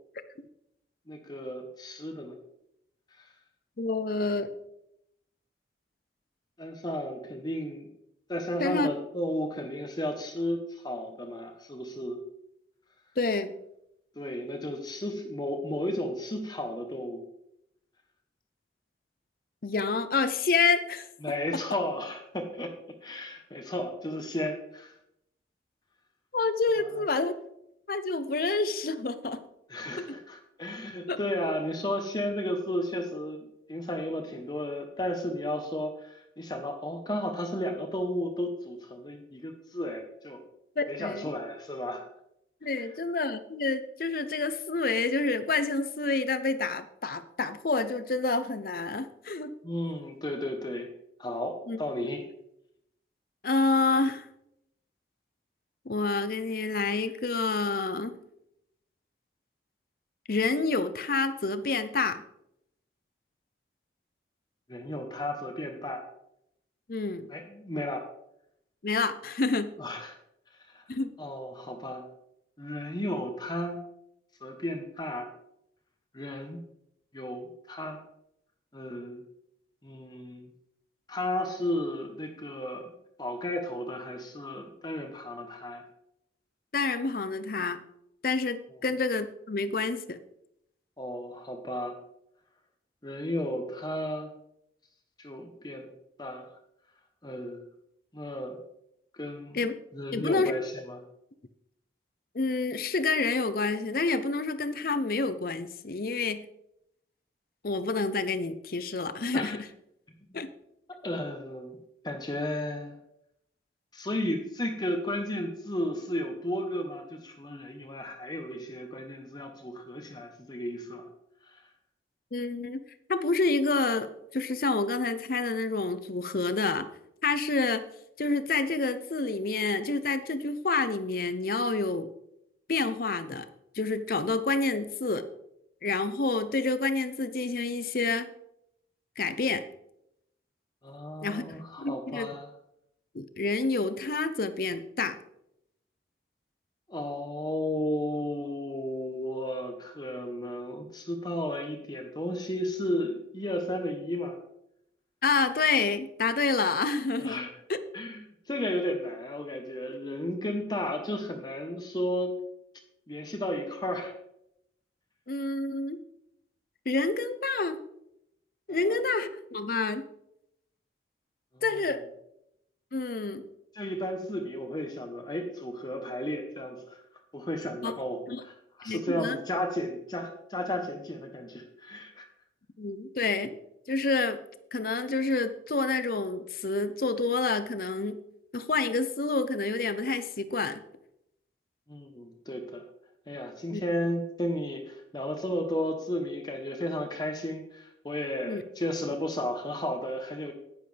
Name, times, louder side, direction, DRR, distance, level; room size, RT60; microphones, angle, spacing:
voice 1, 1.1-2.4 3.2-3.3 6.6-7.9 8.3-12.2 14.2-17.2 21.2-22.7 23.0-24.9 29.7-40.4 40.9-42.1 49.6-50.9 51.2-52.2 64.7-66.1 67.3-68.0 69.8-70.2 70.7-70.8 71.2-72.0 72.6-73.8 74.4-75.3 76.1-76.6 77.1-78.0 78.7-79.2 79.8-80.5 81.1-82.9 83.2-85.8 88.7-88.8 91.0-92.0 93.0-94.3 95.2-95.9 96.2-96.5 97.2-97.6 98.1-98.6 99.1-99.6 99.9-101.0 109.3-109.6 110.3-110.4 110.9-111.8 112.0-113.0 113.9-121.1 121.5-121.6 140.8-142.5 146.9-154.4 157.2-157.5 157.9-158.2 158.5-162.3 163.1-164.1 168.7-169.0 171.5-171.6 171.9-172.0 173.7-177.0 177.3-182.3 191.9-192.8 193.3-200.5, left 1 dB, 25° left, 5 dB, 1.0 m, -33 dB
voice 2, 3.8-4.5 8.6-8.9 13.2-13.5 19.6-21.1 21.5-21.6 26.3-27.3 27.9-29.4 30.0-30.1 31.1-31.2 40.8-41.3 42.6-49.5 51.7-51.8 53.4-54.3 55.9-58.1 60.3-62.2 66.9-67.3 68.8-69.7 70.9-71.1 86.7-87.8 88.2-90.2 99.5-99.7 100.1-100.5 102.3-106.4 107.6-109.7 110.3-110.5 122.3-122.8 123.1-126.9 127.2-127.8 128.2-132.1 132.7-133.5 133.7-135.2 135.8-138.3 139.2-139.6 141.2-141.5 141.8-142.3 143.1-145.2 155.2-157.4 165.3-166.0 166.9-167.8 168.7-170.0 171.6-172.0 172.9-173.4 177.8-177.9 178.3-178.4 178.9-179.4 182.8-183.5 183.9-184.4 184.7-188.2 188.5-190.8 193.7-193.8 198.4-198.6, left 3 dB, 55° left, 12 dB, 0.6 m, -28 dB
10.5 x 10.0 x 3.4 m, 0.79 s
head